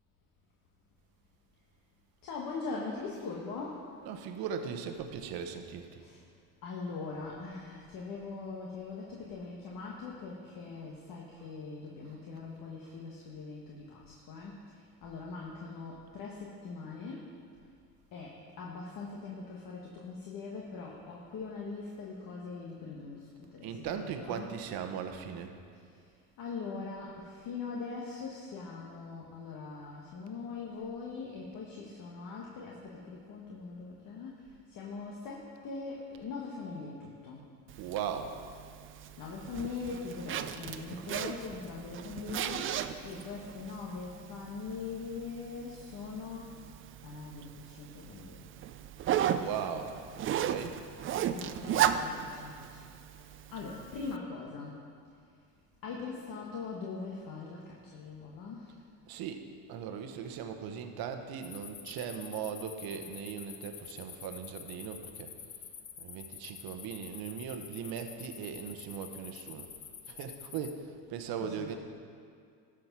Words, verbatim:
Ciao, buongiorno, ti disturbo? No, figurati, è sempre un piacere sentirti. Allora, ti avevo, ti avevo detto che ti avrei chiamato perché sai che dobbiamo tirare un po' le fila sull'evento di Pasqua, eh? Allora, mancano tre settimane, è abbastanza tempo per fare tutto come si deve, però ho qui una lista di cose di cui dobbiamo discutere. Intanto in quanti siamo alla fine? Allora, fino adesso siamo, allora, siamo noi, voi e poi ci sono altre, aspetta che conto, uno, due, tre, siamo sette, nove famiglie in tutto. Wow! nove famiglie, più due famiglie, nove famiglie sono wow! Allora, prima cosa, hai pensato a dove fare la caccia alle uova? Sì, allora, visto che siamo così in tanti, non c'è modo che né io né te possiamo farlo in giardino, perché venticinque bambini, nel mio li metti e non si muove più nessuno. Per cui pensavo di organizzare.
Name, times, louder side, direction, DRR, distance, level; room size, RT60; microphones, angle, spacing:
voice 1, 2.2-3.9 6.0-6.2 6.6-17.3 18.1-24.5 25.9-26.0 26.4-37.5 39.2-46.7 47.0-48.5 51.3-52.9 53.2-54.8 55.8-58.8 71.4-71.8, left 4 dB, 50° left, -3 dB, 1.4 m, -42 dB
voice 2, 4.0-6.0 12.1-12.2 23.6-25.5 37.8-38.4 49.3-50.0 50.3-50.8 59.1-59.4 59.7-65.3 66.0-69.7 70.1-71.8, right 7 dB, 60° right, 6 dB, 1.0 m, -39 dB
Zipper (clothing), 37.7-54.2, right 9 dB, 30° right, 0.4 m, -36 dB
sound 1, 61.4-70.7, left 7 dB, 35° left, 0.9 m, -48 dB
12.5 x 4.9 x 6.0 m, 2.2 s
supercardioid pair, 100°, 42 cm